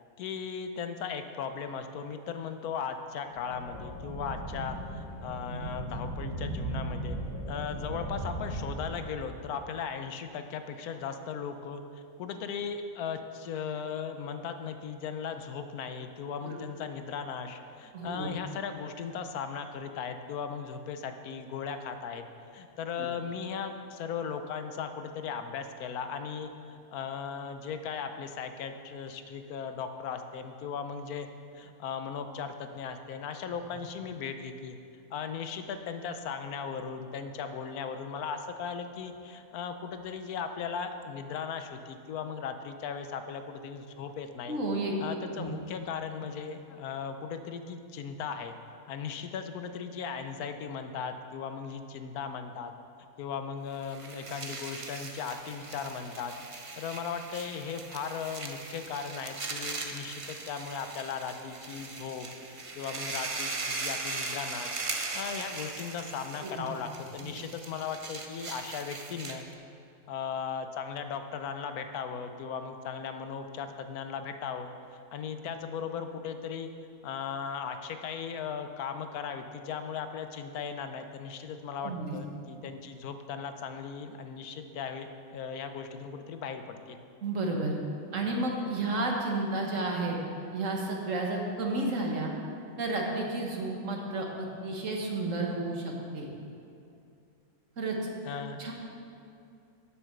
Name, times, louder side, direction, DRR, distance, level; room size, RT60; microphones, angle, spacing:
voice 1, 0.2-7.2 7.5-11.8 12.2-22.2 22.5-31.3 31.5-34.8 35.1-44.6 45.0-48.5 48.9-52.7 53.2-56.3 56.8-64.8 65.1-69.5 70.1-74.7 75.1-76.7 77.0-87.0 98.2-98.6, left 6 dB, 90° left, 8 dB, 1.2 m, -37 dB
sound 1, 3.3-9.5, right 1 dB, 65° left, 2.5 m, -37 dB
voice 2, 17.9-18.3 44.5-45.5 66.4-66.7 67.2-67.3 81.8-82.2 87.2-87.8 88.1-90.2 90.5-92.3 92.8-96.3 97.8-98.0 98.6-98.7, right 2 dB, 60° right, 0 dB, 1.8 m, -32 dB
sound 2, 53.7-69.5, right 3 dB, 35° right, 0.5 m, -39 dB
9.7 x 7.8 x 6.5 m, 2.6 s
omnidirectional pair, 1.5 m